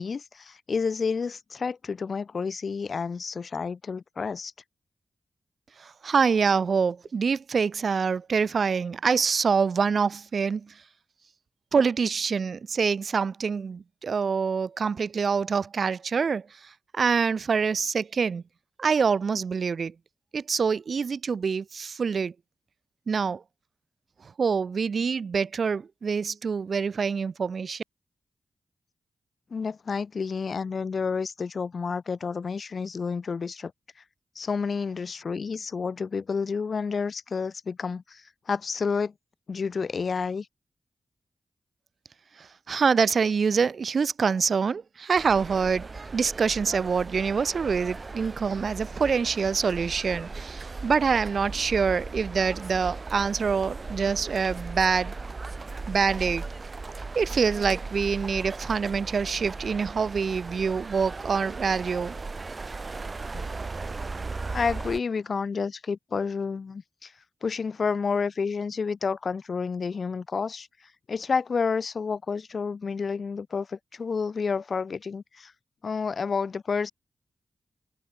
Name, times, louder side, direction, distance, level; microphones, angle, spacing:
voice 1, 0.0-4.5 29.5-33.7 34.3-39.1 39.5-40.5 63.3-63.5 64.5-67.1 67.4-70.7 71.1-75.5 75.8-76.9, left 5 dB, 60° left, 1.4 m, -30 dB
voice 2, 5.8-10.7 11.7-18.4 18.8-19.9 20.3-22.3 23.1-23.4 24.4-27.8 42.4-55.1 55.9-56.4 57.1-62.2, right 5 dB, 65° right, 0.4 m, -25 dB
sound 1, 45.2-65.0, right 3 dB, 40° right, 6.6 m, -37 dB
cardioid pair, 75°, 0 cm